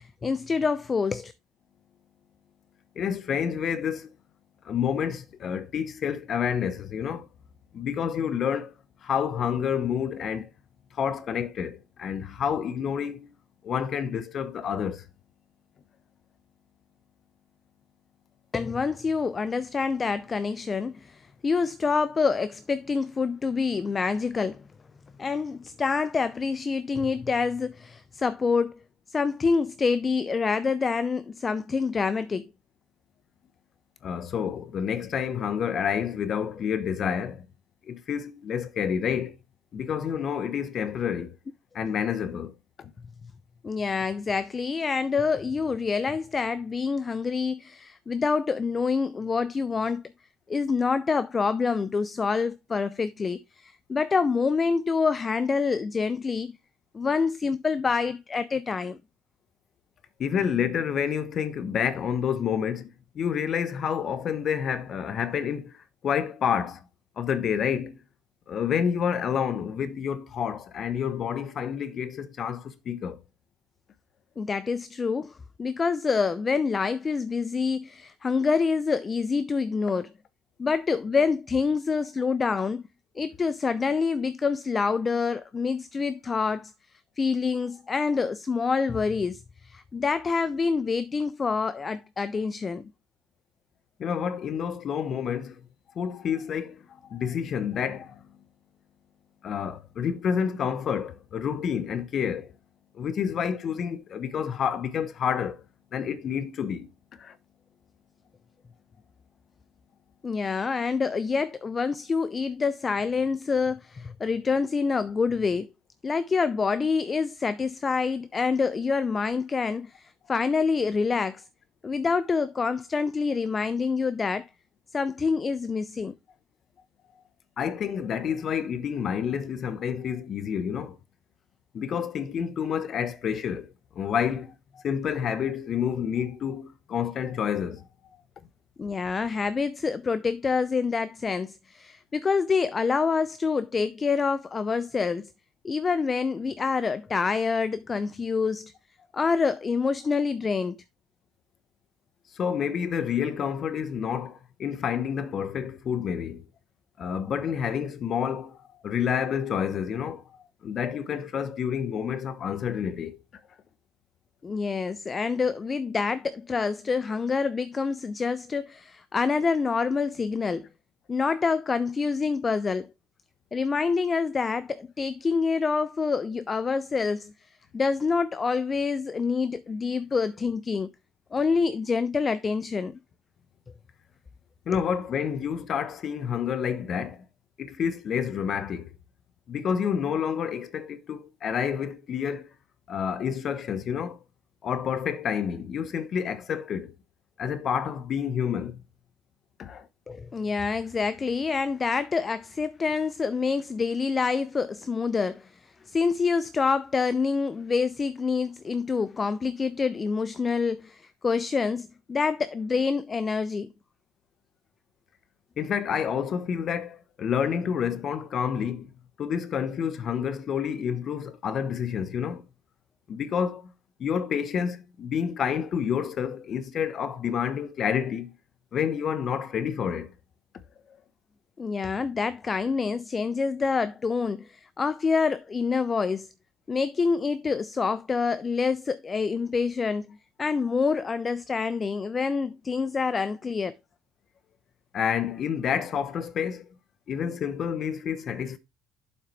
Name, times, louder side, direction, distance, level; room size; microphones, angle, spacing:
voice 1, 0.0-1.3 18.5-24.6 25.2-28.7 29.1-32.5 43.6-50.0 50.5-56.5 56.9-59.0 74.4-75.3 75.6-80.1 80.6-82.8 83.2-86.7 87.2-92.8 110.2-115.7 116.0-121.4 121.8-124.5 124.9-126.1 138.8-145.3 145.6-148.7 149.1-150.8 164.4-170.7 171.1-172.9 173.5-177.3 177.7-180.9 181.3-183.0 200.1-213.7 231.6-236.3 236.7-243.7, left 5 dB, 30° left, 0.5 m, -27 dB
voice 2, 3.0-4.1 4.6-7.3 7.7-8.7 9.0-10.5 10.9-13.3 13.6-15.1 34.0-37.5 37.9-39.4 39.7-41.4 41.7-42.9 60.2-62.9 63.1-65.7 66.0-66.8 67.2-68.0 68.5-73.2 94.0-95.6 95.9-98.3 99.4-102.5 102.9-105.6 105.9-106.9 107.2-107.4 127.6-131.0 131.7-137.9 152.3-156.4 157.0-158.6 158.8-160.2 160.6-163.2 184.7-187.2 187.6-188.9 189.5-192.5 192.9-194.2 194.6-196.9 197.4-198.8 199.6-199.9 215.6-218.9 219.2-222.4 223.1-223.7 224.0-228.3 228.7-230.1 244.9-246.7 247.1-248.6, left 8 dB, 45° left, 1.0 m, -29 dB
7.6 x 5.7 x 3.3 m
supercardioid pair, 100°, 0 cm